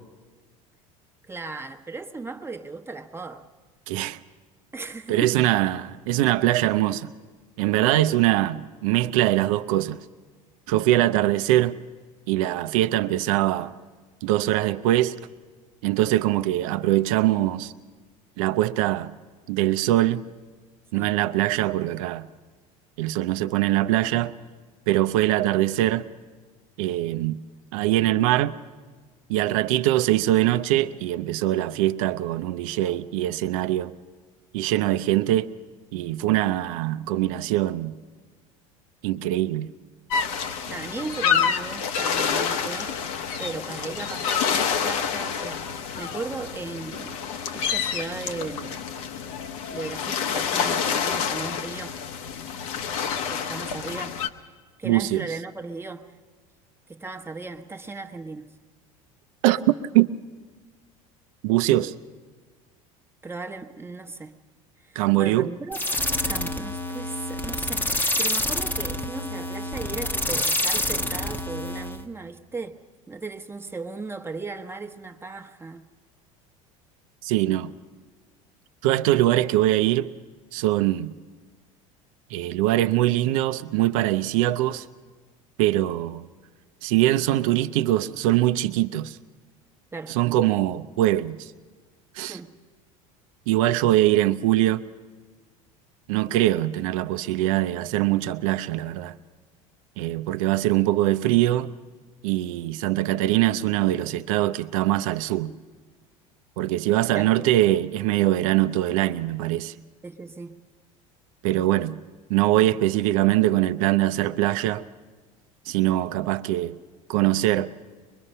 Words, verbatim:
Claro, pero eso es más porque te gusta la joda. Que, pero es una, es una playa hermosa. En verdad es una mezcla de las dos cosas. Yo fui al atardecer y la fiesta empezaba dos horas después, entonces como que aprovechamos la puesta del sol, no en la playa, porque acá el sol no se pone en la playa, pero fue el atardecer eh, ahí en el mar y al ratito se hizo de noche y empezó la fiesta con un D J y escenario y lleno de gente y fue una combinación increíble. A mí eso que no me gusta realmente, pero para ir a pasar por la playa, o sea, me acuerdo en esta ciudad de, de Brasil, que se llama San Río, que está más arriba, que no es Bucios. Florianópolis, digo, que está más arriba, está llena de argentinos. Bucios, Probablemente, no sé. Bueno, Camboriú. pero me acuerdo, Campos, puede ser, no sé. Pero me acuerdo que fuimos a la playa y era tipo estar sentado sobre una misma, ¿viste? No tenés un segundo para ir al mar, es una paja. Sí, no. Yo a estos lugares que voy a ir son eh, lugares muy lindos, muy paradisíacos, pero si bien son turísticos, son muy chiquitos, Claro. son como pueblos. Hmm. Igual yo voy a ir en julio, no creo tener la posibilidad de hacer mucha playa, la verdad, eh, porque va a ser un poco de frío y Santa Catarina es uno de los estados que está más al sur, porque si vas al Claro. norte es medio verano todo el año, me parece. Sí, sí, sí. Pero bueno, no voy específicamente con el plan de hacer playa, sino capaz que conocer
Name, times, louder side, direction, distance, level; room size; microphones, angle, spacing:
voice 1, 1.3-3.5 4.7-5.4 7.9-8.0 20.9-21.1 32.8-33.0 36.2-36.4 40.7-43.0 43.4-47.2 47.5-48.8 49.7-52.0 53.3-54.2 54.8-56.2 56.9-58.5 63.2-64.4 64.8-65.8 66.3-72.8 73.1-75.9 89.9-90.2 92.3-92.6 107.1-107.3 110.0-110.6, right 3 dB, 15° right, 1.1 m, -37 dB
voice 2, 3.9-4.2 5.1-7.1 7.6-10.0 10.7-11.8 12.3-13.7 14.2-15.2 15.8-17.7 18.4-19.1 19.5-20.2 20.9-22.3 23.0-24.3 24.9-26.0 26.8-27.4 27.7-28.6 29.3-33.9 34.5-35.5 35.9-38.0 39.0-39.7 54.8-55.3 59.4-60.1 61.4-61.9 65.0-65.5 77.2-77.7 78.8-80.1 80.5-81.1 82.3-84.9 85.6-86.3 86.8-89.2 90.1-91.5 92.1-92.4 93.5-94.8 96.1-99.2 100.0-101.7 102.2-105.5 106.6-109.7 111.4-112.0 112.3-114.8 115.7-116.8 117.1-117.7, right 15 dB, 75° right, 0.6 m, -22 dB
sound 1, 40.1-54.3, left 7 dB, 75° left, 1.1 m, -28 dB
sound 2, 65.7-72.0, left 1 dB, 10° left, 1.0 m, -27 dB
23.5 x 21.5 x 5.5 m
hypercardioid pair, 85°, 18 cm